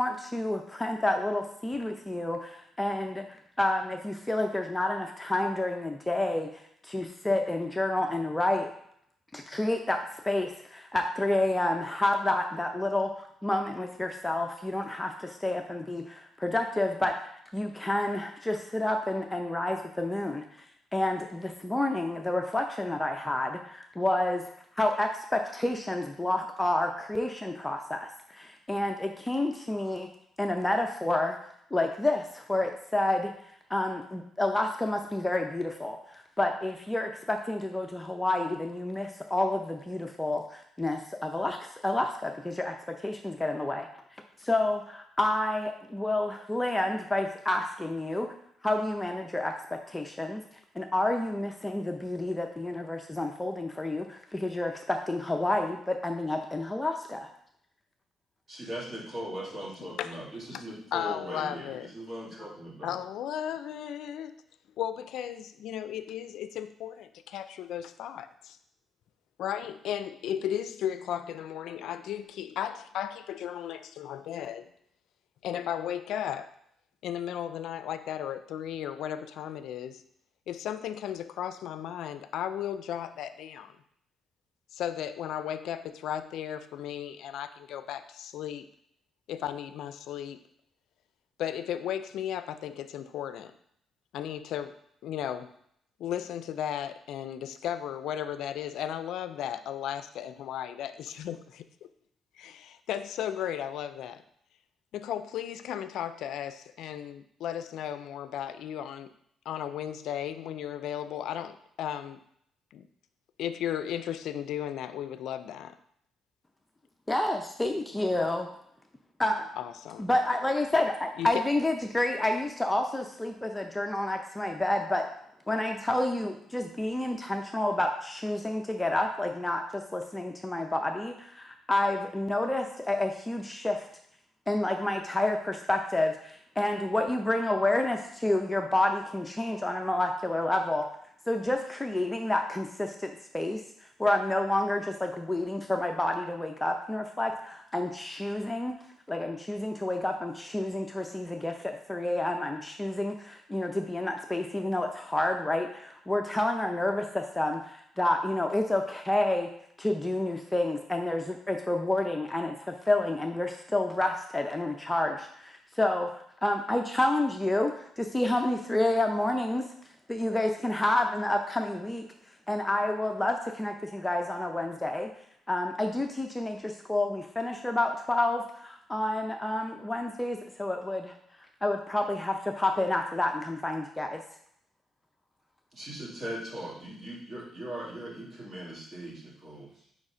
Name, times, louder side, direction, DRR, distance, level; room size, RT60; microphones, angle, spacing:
voice 1, 0.0-3.2 3.6-6.5 6.8-8.7 9.3-10.0 10.2-20.4 20.9-24.4 24.8-30.1 30.4-31.4 31.7-33.3 33.7-42.7 43.0-43.9 44.4-48.3 48.6-49.5 49.9-50.4 50.8-57.3 117.1-118.5 119.2-119.4 120.0-125.1 125.5-133.8 134.5-140.8 141.3-143.6 144.0-148.7 149.1-159.5 159.8-166.1 166.4-169.6 170.1-172.1 172.5-175.1 175.5-181.1 181.6-184.2, left 1 dB, 10° left, 3 dB, 0.5 m, -29 dB
voice 2, 58.5-63.0 185.7-189.7, right 1 dB, 35° right, -5 dB, 2.4 m, -39 dB
voice 3, 59.9-60.6 60.9-61.9 62.8-64.4 64.8-68.6 69.4-74.7 75.4-76.5 77.0-80.0 80.5-83.8 84.7-88.7 89.3-90.4 91.4-93.5 94.1-94.7 95.0-95.5 96.0-101.6 102.4-104.2 104.9-109.1 109.5-112.2 112.7-112.9 113.4-115.8 118.1-118.3 119.6-120.1 121.2-121.4, left 10 dB, 80° left, 11 dB, 0.3 m, -35 dB
4.8 x 4.1 x 4.9 m, 0.70 s
cardioid pair, 90°, 0 cm